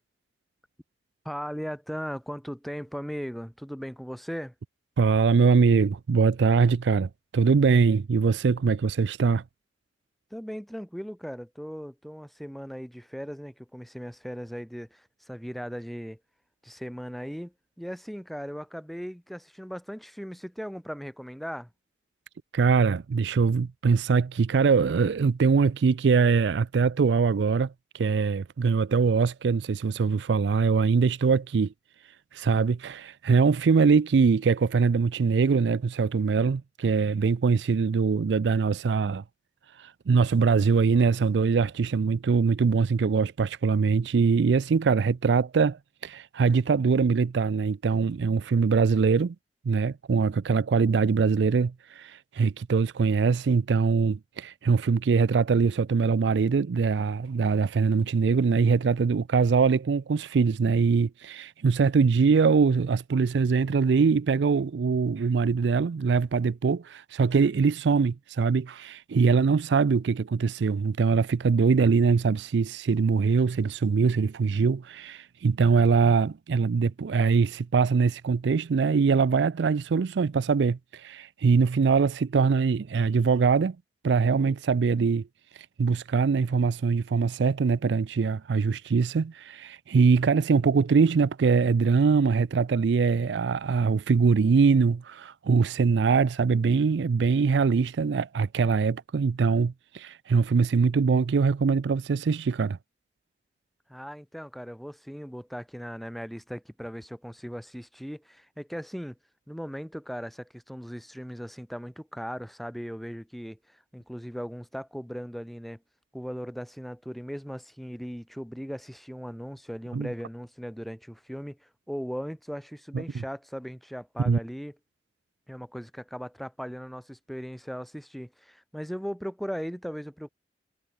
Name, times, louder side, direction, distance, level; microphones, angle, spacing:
voice 1, 1.2-4.5 10.3-16.2 16.6-21.7 103.9-109.2 109.5-115.8 116.1-124.7 125.5-130.3, equal, ahead, 5.1 m, -38 dB
voice 2, 5.0-9.4 22.5-31.7 32.3-39.2 39.8-49.4 49.7-83.8 84.0-85.3 85.8-102.8 119.9-120.1 122.9-123.2 124.3-124.4, right 5 dB, 80° right, 0.4 m, -23 dB
head